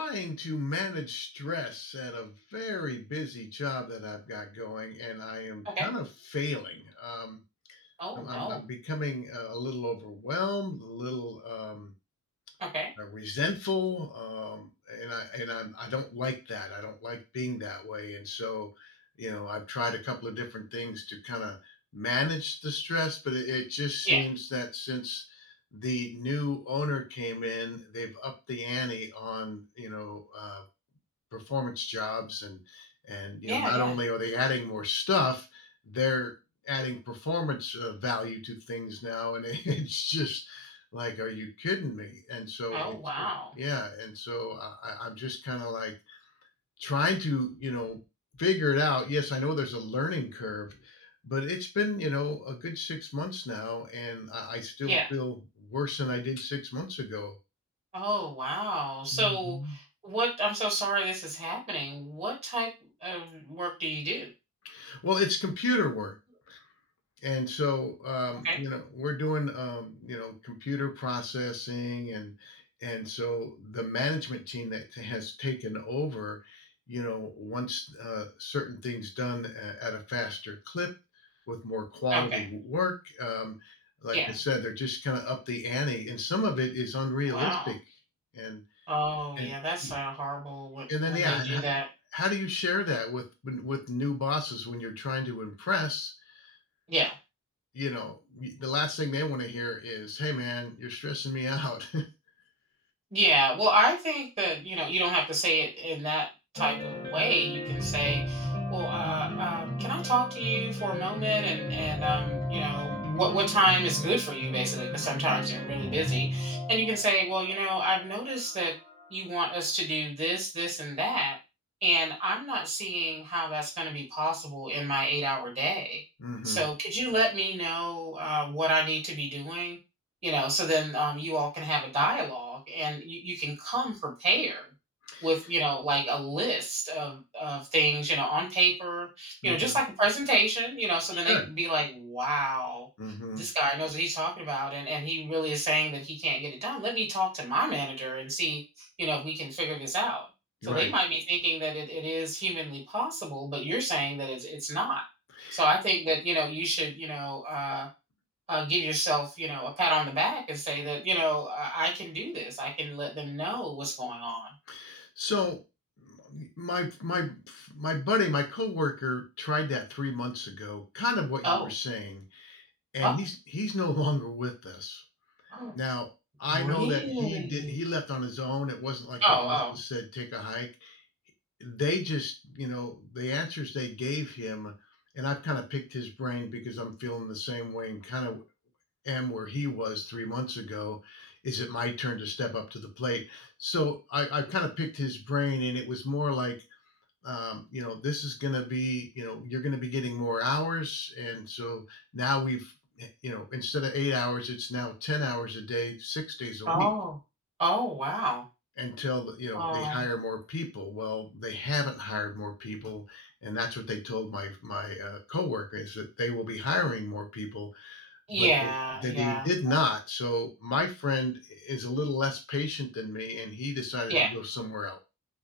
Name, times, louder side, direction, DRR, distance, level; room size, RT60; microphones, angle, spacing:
voice 1, 0.0-6.0 6.3-7.4 8.1-11.9 13.0-18.9 19.2-30.6 31.3-36.3 36.7-42.9 43.6-46.2 46.8-48.0 48.4-57.3 59.1-59.7 64.6-66.2 66.5-66.6 67.2-80.9 81.5-83.7 84.0-87.8 88.3-88.6 89.4-89.5 89.8-89.9 90.9-91.6 92.1-96.1 97.7-102.1 126.2-126.6 135.1-135.3 139.4-139.8 141.1-141.4 143.0-143.4 150.6-150.9 155.4-155.6 164.7-165.6 166.1-172.6 172.9-175.0 175.7-176.1 176.4-181.0 181.6-184.7 185.1-188.4 189.0-196.6 197.2-202.7 203.0-206.9 208.8-218.7 219.0-225.0, left 3 dB, 65° left, 5 dB, 0.5 m, -32 dB
voice 2, 8.0-8.6 12.6-12.9 24.1-24.3 33.4-33.9 42.7-43.5 54.8-55.1 57.9-62.7 63.0-64.3 68.4-68.6 82.1-82.4 84.1-84.3 87.3-87.7 88.9-91.9 96.9-97.1 103.1-106.3 106.5-118.7 119.1-121.4 121.8-126.0 126.4-129.8 130.2-134.7 135.2-142.9 143.4-150.2 150.6-155.0 155.5-157.9 158.5-164.5 171.4-171.7 173.0-173.1 175.5-175.8 176.5-177.7 179.2-179.7 206.7-207.2 207.6-208.4 209.5-210.0 218.3-219.5 224.1-224.3, right 1 dB, 30° right, 0 dB, 1.0 m, -29 dB
sound 1, 106.6-119.5, left 1 dB, 15° left, 0.5 m, -35 dB
2.3 x 2.1 x 2.5 m, 0.25 s
head